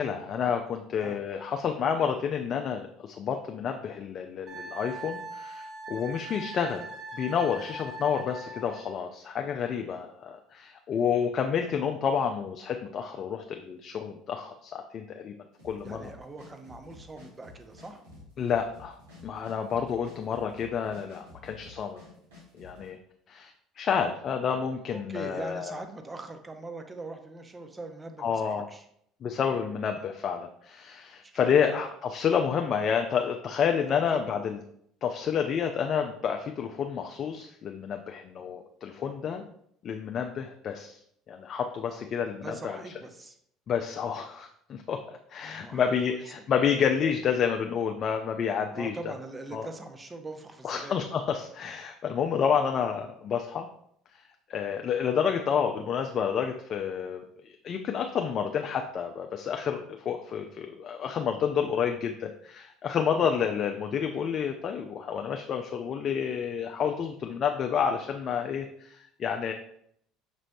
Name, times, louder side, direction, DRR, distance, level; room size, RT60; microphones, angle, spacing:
voice 1, 0.0-6.9 7.1-15.3 15.6-16.1 18.4-19.0 19.2-22.1 22.6-23.0 23.3-23.5 23.8-25.8 28.2-28.7 29.2-34.6 35.0-39.4 39.8-41.0 41.3-42.8 43.7-49.1 49.5-49.7 50.6-53.7 54.1-54.2 54.5-69.5, left 7 dB, 45° left, 4 dB, 0.4 m, -29 dB
Wind instrument woodwind instrument, 4.5-8.9, right 2 dB, 50° right, 1.8 m, -41 dB
sound 1, 15.6-22.9, left 2 dB, 80° right, 1.5 m, -51 dB
voice 2, 15.8-18.0 24.9-28.8 29.9-30.1 31.2-31.8 33.9-34.0 34.3-34.5 41.9-42.1 42.4-43.4 45.5-46.2 48.7-50.9 63.2-63.4, right 2 dB, 20° right, 6 dB, 0.7 m, -42 dB
5.9 x 3.1 x 2.6 m, 0.69 s
hypercardioid pair, 65°, 0 cm